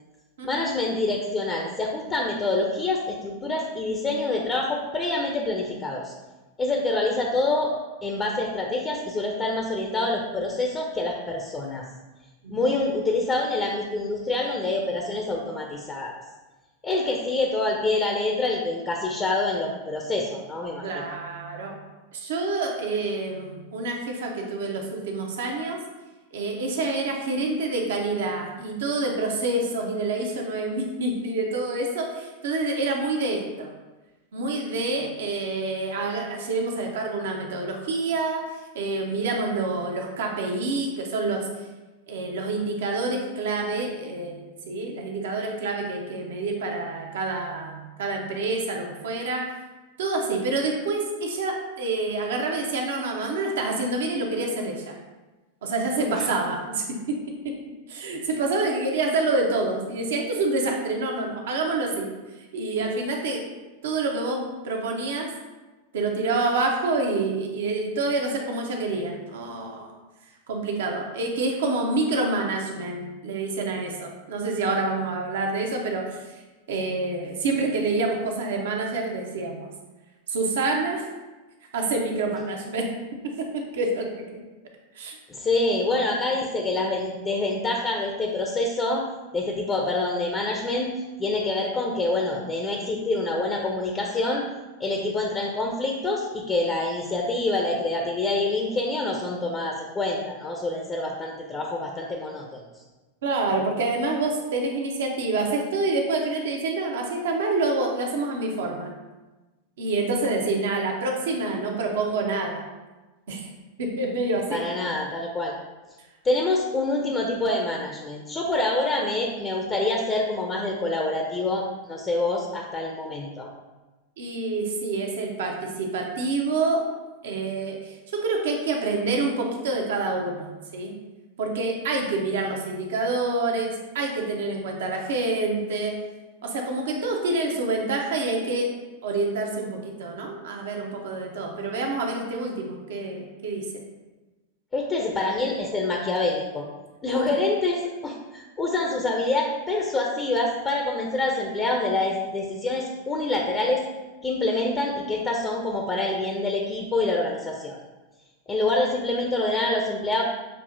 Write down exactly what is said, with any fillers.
Management direccional. Se ajusta a metodologías, estructuras y diseños de trabajo previamente planificados. Es el que realiza todo en base a estrategias y suele estar más orientado a los procesos que a las personas. Muy utilizado en el ámbito industrial donde hay operaciones automatizadas. El que sigue todo al pie de la letra, el encasillado en los procesos, ¿no? Me imagino. Claro. Yo, eh, una jefa que tuve en los últimos años, eh, ella era gerente de calidad y todo de procesos y de la ISO nueve mil y de todo eso. Entonces era muy de esto, muy de eh, llevemos a cargo una metodología, eh, miramos lo, los K P I, que son los, eh, los indicadores clave, eh, ¿sí? Los indicadores clave que hay que medir para cada, cada empresa, lo que fuera, todo así. Pero después ella eh, agarraba y decía, no, no, no, no lo estás haciendo bien y lo quería hacer ella. O sea, ya se pasaba, ¿sí? Se pasaba de que quería hacerlo de todos. Y decía, esto es un desastre, no, no, no, hagámoslo así. Y al final te, todo lo que vos proponías te lo tiraba abajo y, y todo había que hacer como ella quería. Oh, complicado. Eh, que es como micromanagement, le dicen a eso. No sé si ahora vamos a hablar de eso, pero eh, siempre que leíamos cosas de manager decíamos, Susana hace micromanagement. ¿Qué es lo que... Sí, bueno, acá dice que las desventajas de este proceso, de este tipo, perdón, de management, tiene que ver con que, bueno, de no existir una buena comunicación, el equipo entra en conflictos y que la iniciativa, la creatividad y el ingenio no son tomadas en cuenta, ¿no? Suelen ser bastante, trabajos bastante monótonos. Claro, porque además vos tenés iniciativa, haces todo y después al final te dicen, no, así está mal, lo, hago, lo hacemos a mi forma. Y entonces decís, nada, la próxima no propongo nada. Para nada, tal cual. Tenemos un último tipo de management. Yo por ahora me, me gustaría ser como más del colaborativo, no sé vos, hasta el momento. Y sí, es el participativo. Eh, yo creo que hay que aprender un poquito de cada uno, ¿sí? Porque hay que mirar los indicadores, hay que tener en cuenta a la gente. O sea, como que todos tienen su ventaja y hay que orientarse un poquito, ¿no? A ver un poco de todo. Pero veamos a ver este último, ¿qué, qué dice? Este es, para mí es el maquiavélico. Los gerentes usan sus habilidades persuasivas para convencer a los empleados de las decisiones unilaterales que implementan y que estas son como para el bien del equipo y la organización. En lugar de simplemente ordenar a los empleados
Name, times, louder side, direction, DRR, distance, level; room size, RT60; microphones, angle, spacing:
voice 1, 0.4-6.1 6.6-7.7 8.0-11.8 12.5-16.2 16.8-20.9 56.1-56.3 85.3-89.0 89.3-90.9 91.2-94.5 94.8-102.6 114.5-115.5 116.2-123.5 144.7-146.7 147.0-153.8 154.2-157.8 158.5-160.2, left 2 dB, 20° left, 0 dB, 0.6 m, -26 dB
voice 2, 20.8-21.8 22.1-25.8 26.3-33.7 34.3-38.4 38.7-41.5 42.1-49.4 50.0-55.0 55.6-57.2 57.9-62.1 62.5-63.4 63.8-65.3 65.9-69.8 70.5-76.2 76.7-79.7 80.3-81.1 81.7-82.9 83.2-84.4 84.9-85.1 103.2-108.9 109.8-112.6 113.3-113.5 113.8-114.6 124.2-126.8 127.2-130.9 131.4-135.9 136.4-138.7 139.0-143.6 147.1-147.3, right 3 dB, 65° right, 1 dB, 0.8 m, -27 dB
6.6 x 2.7 x 2.7 m, 1.2 s
figure-of-eight pair, 95°, 0 cm